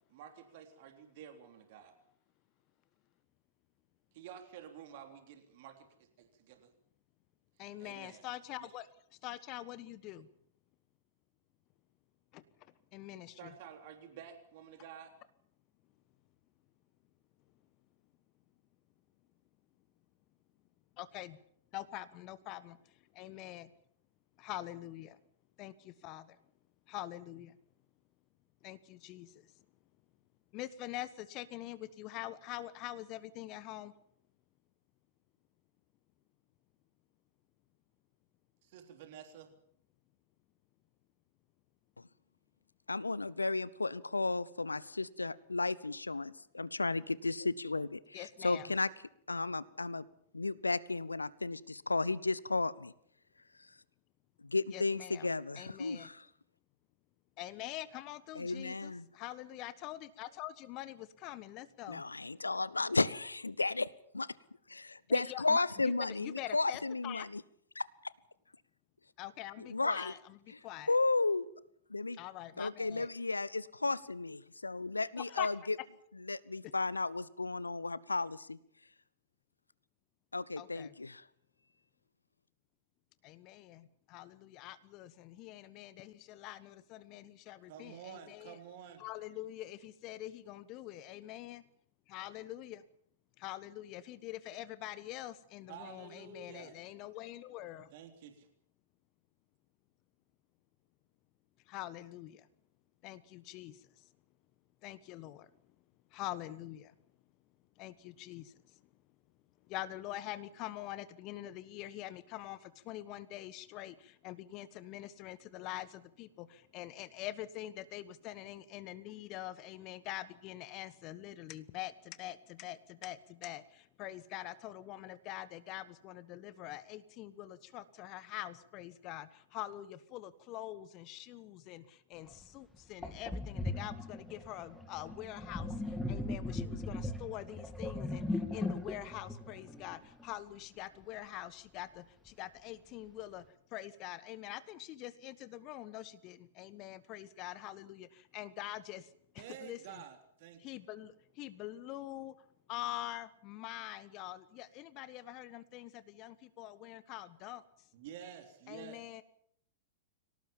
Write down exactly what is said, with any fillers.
Marketplace, are you there, woman of God? Can y'all share the room while we get Marketplace together? Amen. Amen. Star Child, what? Star Child, what do you do in ministry? Star Child, are you back, woman of God? Okay, no problem, no problem. Amen. Hallelujah. Thank you, Father. Hallelujah. Thank you, Jesus. Miss Vanessa, checking in with you. How how how is everything at home? Sister Vanessa. I'm on a very important call for my sister life insurance. I'm trying to get this situated. Yes, ma'am. So can I, um, I'm, I'm a mute back in when I finish this call. He just called me. Getting yes, things together. Amen. Amen. Come on through, Amen. Jesus. Hallelujah. I told it. I told you money was coming. Let's go. No, I ain't talking about that. That ain't money. That's you, better, money. you better testify. Okay, I'm gonna be right. quiet. I'm gonna be quiet. Woo. Let me, All right, my okay, let me, yeah, it's costing me. So let me uh, get, let me find out what's going on with her policy. Okay, okay. Thank you. Amen. Hallelujah. I, listen, he ain't a man that he shall lie, nor the son of man he shall repent. Come on, Amen. Come on. Hallelujah. If he said it, he gonna do it. Amen. Hallelujah. Hallelujah. If he did it for everybody else in the Hallelujah. room, amen. There, there ain't no way in the world. Thank you. Hallelujah. Thank you, Jesus. Thank you, Lord. Hallelujah. Thank you, Jesus. Y'all, the Lord had me come on at the beginning of the year. He had me come on for twenty-one days straight and begin to minister into the lives of the people. And, and everything that they were standing in, in the need of, amen, God began to answer literally back to back to back to back to back. Praise God. I told a woman of God that God was going to deliver an eighteen-wheeler truck to her house, praise God. Hallelujah, full of clothes and shoes and, and suits and everything. And that God was going to give her a, a warehouse, amen, where she was going to store these things in, in the warehouse, praise God. Hallelujah. She got the warehouse. She got the she got the eighteen-wheeler, praise God. Amen. I think she just entered the room. No, she didn't. Amen. Praise God. Hallelujah. And God just, hey, listen, God, thank he, blew, he blew our mind, y'all. Yeah, anybody ever heard of them things that the young people are wearing called dunks? Yes. Amen. Yes.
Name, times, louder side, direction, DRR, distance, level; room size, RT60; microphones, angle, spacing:
voice 1, 0.1-1.9 4.1-5.9 6.2-6.7 7.8-8.2 8.6-8.7 13.2-15.1 38.6-39.5 87.7-89.0 95.7-96.7 97.9-98.5 149.4-150.6 157.9-159.0, right 9 dB, 50° right, 5 dB, 3.5 m, -50 dB
voice 2, 7.6-8.9 9.2-10.3 12.3-12.4 12.9-13.5 21.0-21.4 21.7-22.8 23.1-23.7 24.4-25.2 25.6-26.4 26.9-27.6 28.6-29.3 30.5-33.9 48.1-48.7 54.7-55.3 55.6-56.1 57.4-62.0 65.1-65.9 66.2-67.3 69.2-70.2 70.6-70.9 72.2-73.1 75.2-75.5 80.6-80.9 83.2-88.6 89.0-91.6 92.1-92.8 93.4-97.9 101.7-102.5 103.0-103.8 104.8-105.5 106.1-106.9 107.8-108.5 109.7-143.4 143.7-149.1 149.3-150.0 150.6-152.3 152.7-157.6 158.7-159.2, left 15 dB, 40° left, 16 dB, 1.2 m, -45 dB
voice 3, 42.9-48.9 49.3-50.0 50.3-52.9 54.4-56.3 58.3-59.1 61.9-63.9 64.1-64.3 64.7-67.4 67.7-67.9 69.6-70.2 70.5-70.6 70.9-71.5 71.9-72.2 72.6-75.8 76.1-78.6 80.3-81.2, left 3 dB, 85° left, 19 dB, 1.0 m, -34 dB
Sink (filling or washing), 132.3-132.4 133.0-140.3, left 2 dB, 5° left, 2.6 m, -39 dB
24.5 x 18.0 x 7.3 m, 0.69 s
figure-of-eight pair, 100°, 0 cm